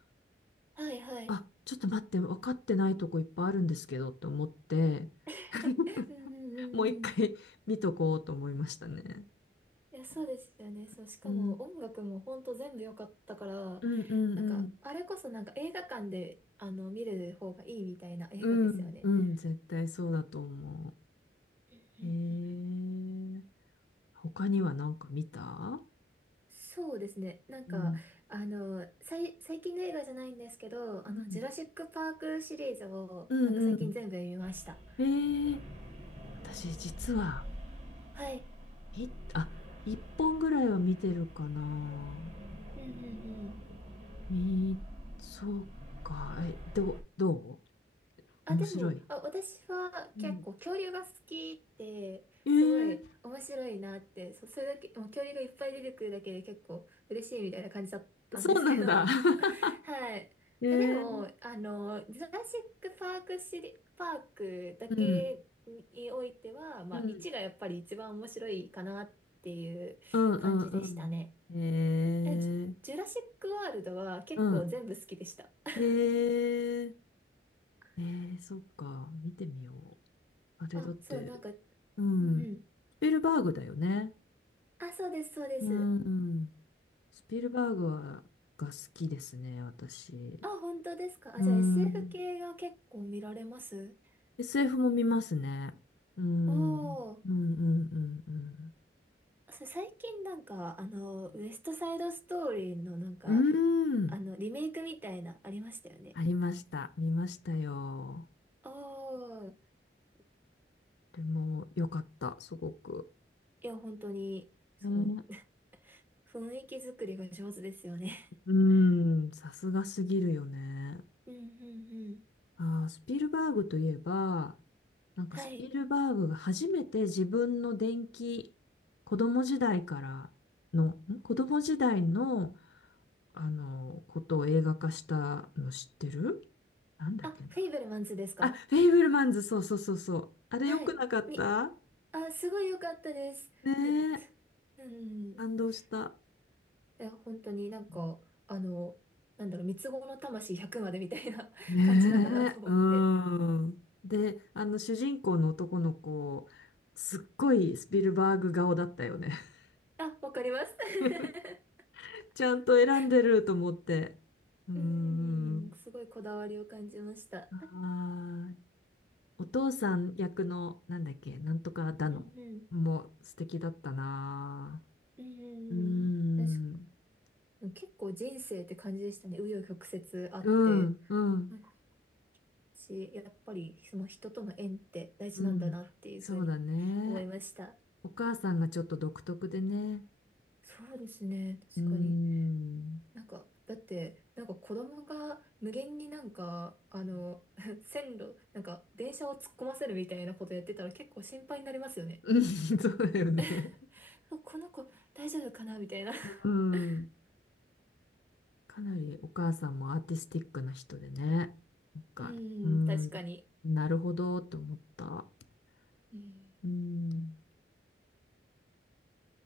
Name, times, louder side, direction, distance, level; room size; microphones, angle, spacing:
voice 1, 0.8-1.3 5.3-7.1 9.9-19.0 21.7-22.4 26.5-35.0 38.1-38.5 42.8-43.5 48.5-52.2 52.6-53.0 53.2-58.0 58.3-59.0 59.4-60.3 60.7-65.4 65.7-69.1 69.4-71.3 72.2-72.5 72.8-76.0 78.1-78.2 80.7-81.6 82.2-82.6 84.8-85.8 90.4-93.9 96.5-97.2 99.5-103.4 104.1-106.1 108.6-109.5 113.6-114.5 114.8-115.4 115.8-118.3 121.3-122.2 125.3-125.6 137.2-138.6 140.6-140.9 141.3-141.4 142.1-144.3 144.8-145.4 147.0-148.2 148.5-148.9 149.4-153.0 160.0-161.6 162.9-163.1 164.7-167.5 172.1-172.6 175.2-176.1 176.4-176.6 177.6-180.9 181.5-181.6 182.8-186.5 186.8-187.8 190.6-192.1 193.1-202.2 203.4-203.7 203.9-206.4 206.7-206.9 212.2-213.4 216.1-216.5, equal, 10° right, 0.5 m, -41 dB
voice 2, 1.7-5.1 5.5-6.0 6.7-7.3 7.7-9.2 11.2-11.6 13.8-14.7 18.4-20.9 22.0-23.4 24.4-25.8 27.7-28.0 31.3-31.4 33.3-33.9 35.0-35.6 36.4-37.4 38.9-39.1 39.3-39.5 39.9-42.3 44.3-44.8 45.2-45.6 46.0-47.6 48.5-49.0 50.2-50.4 52.5-53.0 58.4-59.8 60.6-61.2 64.9-65.2 66.9-67.2 70.1-71.1 71.5-72.7 74.4-74.6 75.8-76.9 78.0-79.8 80.6-81.3 82.0-82.5 83.0-84.1 85.6-86.5 87.3-88.2 88.6-90.4 91.4-92.1 94.4-95.7 96.2-97.0 97.2-98.7 103.3-104.2 106.2-108.2 111.1-113.0 114.8-115.2 118.5-121.0 122.6-124.5 125.2-125.3 125.6-128.4 129.1-130.3 130.7-132.5 133.3-136.4 137.0-137.5 138.4-140.3 140.5-141.7 143.7-144.2 145.4-146.1 148.0-148.1 151.7-153.8 154.0-156.4 157.0-159.5 161.0-161.1 162.0-164.1 164.7-165.8 167.5-168.6 169.5-172.2 172.7-173.0 173.4-174.8 175.7-176.9 180.4-181.5 185.4-185.7 186.3-187.2 188.2-190.0 191.8-193.0 202.3-203.7 206.2-207.1 208.7-211.5 212.2-212.3 212.6-213.1 213.6-215.2 216.6-217.4, left 3 dB, 75° left, 0.5 m, -31 dB
sound 1, 34.4-47.0, equal, 40° right, 1.9 m, -46 dB
9.2 x 3.3 x 4.1 m
head